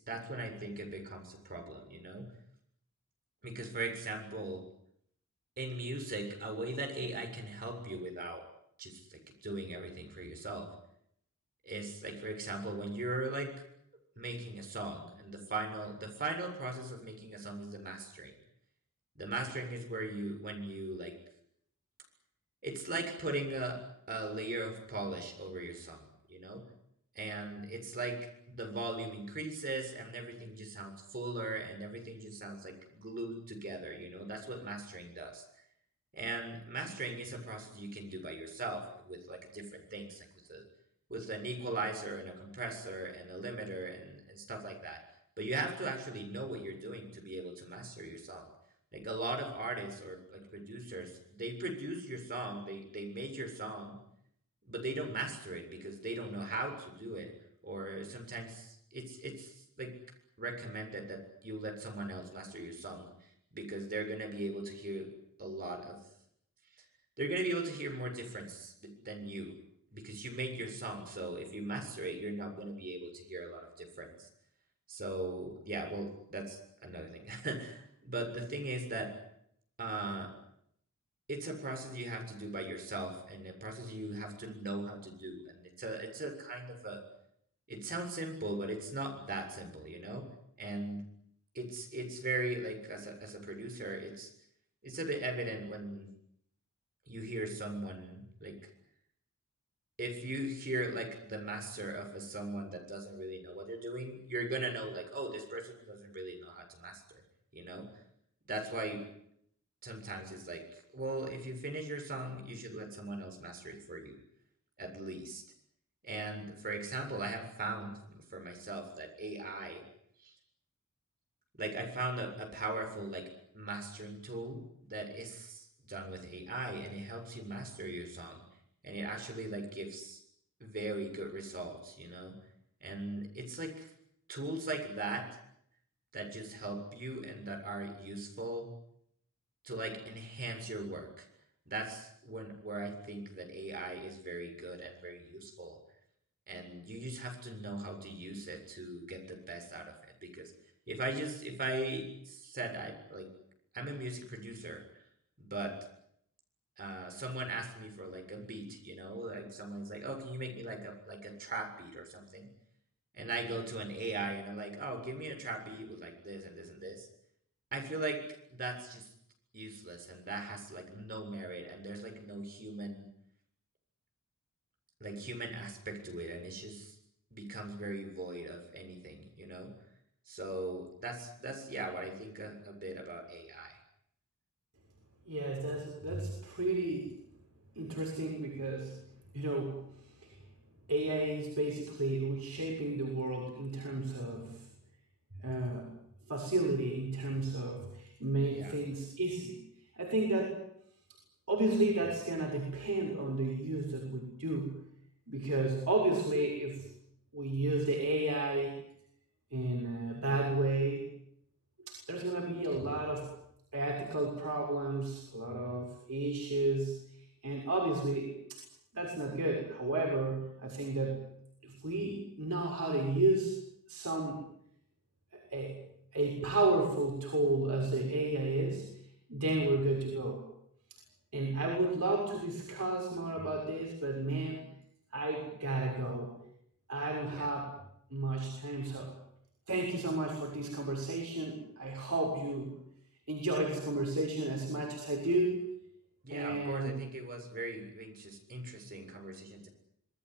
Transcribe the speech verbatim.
that's when I think it becomes a problem, you know? Because, for example, in music, a way that A I can help you without just like doing everything for yourself is like, for example, when you're like making a song, and the final the final process of making a song is the mastering. The mastering is where you when you like it's like putting a, a layer of polish over your song, you know? And it's like the volume increases and everything just sounds fuller and everything just sounds like glued together, you know? That's what mastering does. And mastering is a process you can do by yourself with like different things, like with a with an equalizer and a compressor and a limiter and, and stuff like that. But you have to actually know what you're doing to be able to master your song. Like a lot of artists or like producers, they produce your song, they, they make your song, but they don't master it because they don't know how to do it. Or sometimes it's it's like recommended that you let someone else master your song because they're gonna be able to hear a lot of, they're gonna be able to hear more difference than you because you made your song. So if you master it, you're not gonna be able to hear a lot of difference. So yeah, well, that's another thing. But the thing is that uh, it's a process you have to do by yourself, and a process you have to know how to do. And it's a it's a kind of a, it sounds simple, but it's not that simple, you know. And it's it's very like as a as a producer, it's it's a bit evident when you hear someone like, if you hear like the master of a someone that doesn't really know what they're doing, you're gonna know like, oh, this person doesn't really know how to master, you know? That's why sometimes it's like, well, if you finish your song, you should let someone else master it for you, at least. And for example, I have found for myself that A I, like I found a, a powerful like mastering tool that is done with A I, and it helps you master your song. And it actually like gives very good results, you know? And it's like tools like that that just help you and that are useful to like enhance your work. That's when where I think that A I is very good and very useful. And you just have to know how to use it to get the best out of it. Because if I just if I said I like I'm a music producer, but Uh, someone asked me for like a beat, you know, like someone's like, oh, can you make me like a like a trap beat or something? And I go to an A I and I'm like, oh, give me a trap beat with like this and this and this. I feel like that's just useless, and that has like no merit, and there's like no human like human aspect to it, and it just becomes very void of anything, you know? So that's that's yeah what I think a, a bit about A I. Yes, that's that's pretty interesting because you know A I is basically reshaping the world in terms of uh, facility, in terms of making yeah. things easy. I think that obviously that's gonna depend on the use that we do, because obviously if we use the A I in a bad way, there's gonna be a lot of ethical problems, a lot of issues, and obviously that's not good. However, I think that if we know how to use some a, a powerful tool as the A I is, then we're good to go. And I would love to discuss more about this, but man, I gotta go. I don't have much time, so thank you so much for this conversation. I hope you enjoy this conversation as much as I do. Yeah, and of course, I think it was very, very just interesting conversation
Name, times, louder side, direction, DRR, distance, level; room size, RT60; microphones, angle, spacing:
voice 1, 0.0-2.3 3.4-4.6 5.6-8.4 8.8-10.7 11.6-13.5 14.2-18.3 19.2-21.1 22.6-23.8 24.1-26.6 27.1-28.2 28.5-35.4 36.1-40.6 41.1-45.0 45.4-48.5 48.9-54.0 54.6-57.3 57.6-59.9 60.4-65.1 65.4-66.0 66.8-66.9 67.2-69.6 69.9-74.3 74.9-79.1 79.8-80.3 81.3-87.0 87.7-90.3 90.6-91.0 91.5-94.3 94.8-96.1 97.1-98.6 100.0-107.2 107.5-108.0 108.5-109.0 109.8-114.2 114.8-115.4 116.0-119.8 120.2-120.3 121.6-124.6 124.9-128.4 128.8-130.2 130.6-132.4 132.8-133.9 134.3-135.4 136.1-138.7 139.6-141.3 141.7-145.8 146.5-150.5 150.9-153.3 153.7-154.8 155.4-155.7 156.8-162.5 163.1-167.1 167.7-168.2 168.5-169.1 169.5-173.1 175.0-177.0 177.3-179.7 180.3-183.8 198.5-198.8 237.3-237.5 246.2-249.7, right 2 dB, 40° right, 5 dB, 7.5 m, -40 dB
voice 2, 185.2-187.1 187.8-189.0 189.3-190.1 190.9-194.7 195.4-195.9 196.3-199.6 200.0-200.6 201.5-204.8 205.3-206.9 207.3-208.8 209.5-211.0 211.9-213.3 213.7-217.0 217.4-218.6 218.9-221.3 221.6-223.5 223.9-224.4 225.3-225.8 226.1-228.9 229.3-230.4 231.3-234.6 235.1-236.3 236.9-237.7 238.1-239.1 239.7-242.7 243.3-245.6 246.3-247.1, right 2 dB, 85° right, 0 dB, 6.7 m, -32 dB
27.5 x 20.0 x 9.8 m, 0.71 s
head